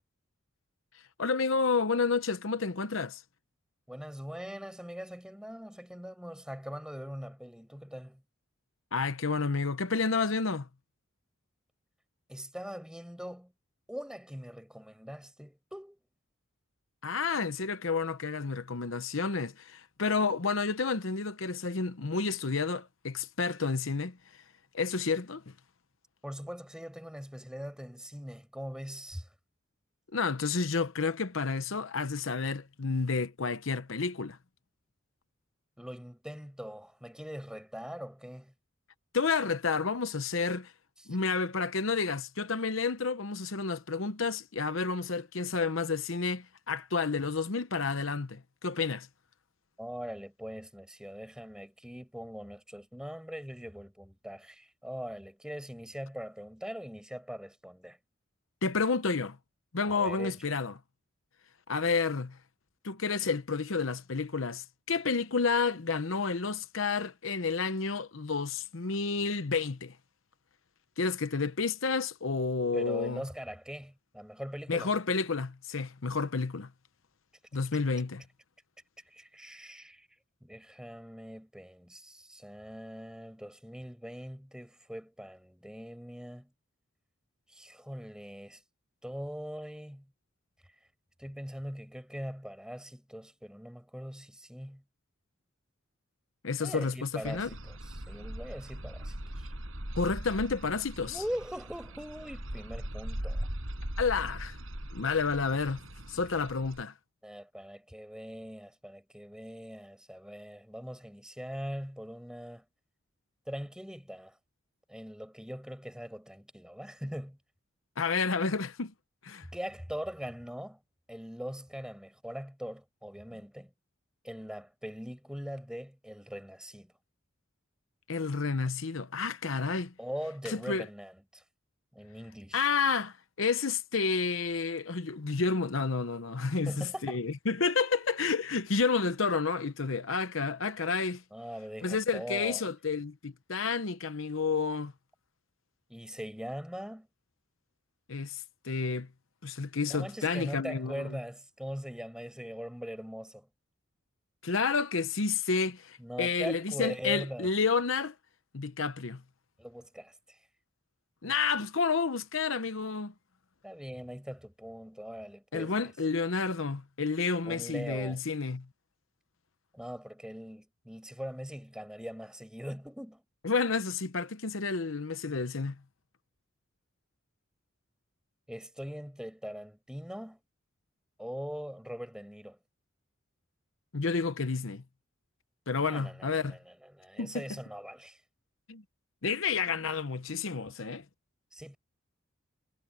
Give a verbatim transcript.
Hola amigo, buenas noches, ¿cómo te encuentras? Buenas, buenas, amigas. Aquí andamos, aquí andamos, acabando de ver una peli. ¿Tú qué tal? Ay, qué bueno amigo, ¿qué peli andabas viendo? Estaba viendo una que me recomendaste tú. Ah, en serio, qué bueno que hagas mis recomendaciones. Pero bueno, yo tengo entendido que eres alguien muy estudiado, experto en cine. ¿Eso es cierto? Por supuesto que sí, yo tengo una especialidad en cine. ¿Cómo ves? No, entonces yo creo que para eso has de saber de cualquier película. Lo intento. ¿Me quieres retar o qué? Te voy a retar, vamos a hacer, mira, para que no digas, yo también le entro, vamos a hacer unas preguntas y a ver, vamos a ver quién sabe más de cine actual, de los dos mil para adelante. ¿Qué opinas? Órale, pues, necio, déjame aquí, pongo nuestros nombres, yo llevo el puntaje. Órale, ¿quieres iniciar para preguntar o iniciar para responder? Te pregunto yo, A vengo, ver, vengo échale. inspirado. A ver, tú que eres el prodigio de las películas, ¿qué película ganó el Oscar en el año dos mil veinte? ¿Quieres que te dé pistas ¿Pero el o Oscar a qué? ¿La mejor película? mejor película? Sí, mejor película. dos mil veinte. Déjame pensar. dos mil veinte fue pandemia. Híjole, estoy. Estoy pensando que creo que era Parásitos, pero no me acuerdo si sí. ¿Esa es Voy tu a decir respuesta final? Parásitos. Sí, voy a decir Parásitos. Correctamente, Parásitos. Uy, primer punto. ¡Hala! Vale, vale, a ver, suelta la pregunta. Ah, para que veas, para que veas. A ver, vamos a iniciar por una tranquilita. En lo que yo creo que es algo tranquilo, ¿va? A ver, a ver. ¿Qué actor ganó el Oscar a mejor actor, obviamente, en la película de El Renacido? El Renacido. Ah, caray. O The Ese pre- Revenant en English. Ah, es este. Ay, yo- Guillermo. No, no, no, no. Es este. Guillermo del Toro, ¿no? Y tú de. Ah, ca- ah, caray. Ah, me Pues deja es el que hizo todo. del Titanic, amigo. Y se llama. Este. Pues el que No hizo manches que Titanic, no te amigo. acuerdas cómo se llama ese hombre hermoso. Claro que sí sé. No te Eh, le dicen el acuerdas. Leonard DiCaprio. Lo buscaste. Nah, pues ¿cómo lo voy a buscar, amigo? Está bien, ahí está tu punto. Órale, El pues, buen necio. Leonardo, el Leo Un Messi del Leo. cine. No, porque él, si fuera Messi, ganaría más seguido. Bueno, eso sí, ¿para ti quién sería el Messi del cine? Estoy entre Tarantino o Robert De Niro. Yo digo que Disney. Pero No, no, bueno, no, a no, no, ver. no, no, no, Eso, eso no vale. Disney ya ha ganado muchísimos, ¿eh? Sí,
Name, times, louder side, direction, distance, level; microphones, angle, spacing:
voice 1, 1.2-3.2 8.9-10.7 17.0-24.4 24.7-25.5 30.1-34.4 39.1-40.7 41.1-49.1 58.6-59.4 59.7-60.7 61.7-62.4 62.8-69.9 71.0-73.2 74.7-76.7 77.5-78.2 96.4-97.5 100.0-101.2 104.0-104.6 104.9-105.8 106.1-106.9 118.0-118.9 119.2-119.5 128.1-129.9 130.5-130.9 132.5-141.2 141.8-144.9 148.1-149.1 149.4-151.2 154.4-158.1 158.5-159.2 161.2-163.1 165.5-168.7 173.4-175.8 183.9-184.8 185.7-186.6 187.2-187.4 188.7-188.8 189.2-191.0, left 4 dB, 75° left, 0.9 m, -30 dB
voice 2, 3.9-8.2 12.3-13.5 13.9-16.0 26.2-29.3 35.8-38.5 49.8-58.0 59.8-60.6 72.7-74.9 79.1-80.1 80.4-86.5 87.5-88.6 89.0-90.1 91.2-94.8 96.6-99.5 101.1-103.5 107.2-112.6 113.5-114.4 114.9-117.4 119.5-120.8 121.1-123.7 124.2-126.9 130.0-131.4 131.9-132.7 136.7-137.2 141.3-142.6 145.9-147.1 149.9-153.5 156.0-157.5 159.6-160.4 163.6-165.9 167.4-168.2 169.7-173.2 178.5-180.4 181.2-182.6 185.8-188.2 191.5-191.8, equal, 5° right, 6.4 m, -41 dB
sound 1, 97.2-106.8, right 1 dB, 85° right, 5.1 m, -40 dB
head